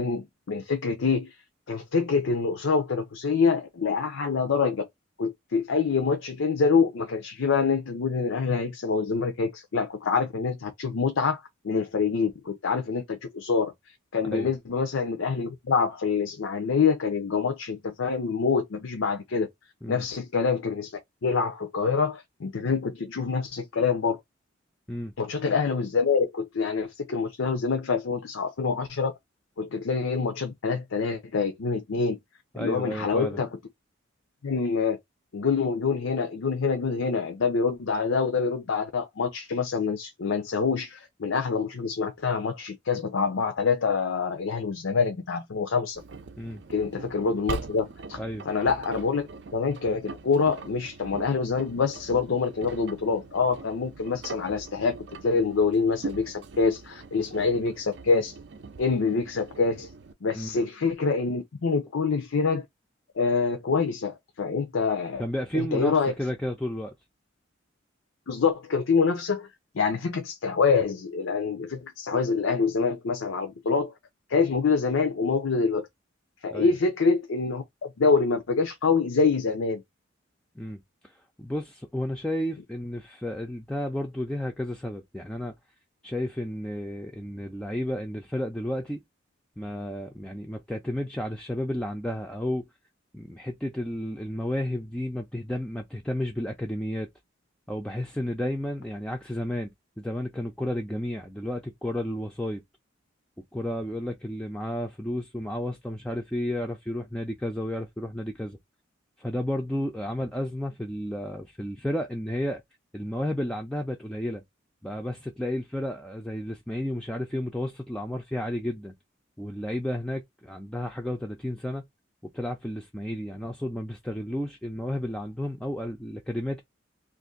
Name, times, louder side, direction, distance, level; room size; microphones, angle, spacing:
voice 1, 0.0-1.4 1.7-4.9 5.2-13.7 14.1-19.5 19.9-24.2 25.2-29.1 29.6-32.2 32.6-33.5 34.4-35.0 35.3-46.0 46.7-48.2 48.5-49.3 49.5-58.3 58.8-59.9 60.2-62.6 63.2-65.2 65.5-66.1 68.3-69.5 69.7-73.9 74.3-75.9 76.4-79.8, left 5 dB, 80° left, 0.6 m, -26 dB
voice 2, 32.5-33.4 46.4-46.6 48.2-48.5 60.3-60.5 65.2-66.9 76.5-76.7 80.6-85.5 86.0-89.0 89.6-92.7 93.1-97.1 97.7-102.6 103.5-108.6 109.2-112.6 112.9-114.4 114.8-118.9 119.4-121.8 122.2-126.6, left 1 dB, 5° left, 0.4 m, -32 dB
Engine, 45.9-60.1, right 4 dB, 60° right, 0.5 m, -42 dB
2.5 x 2.5 x 3.7 m
head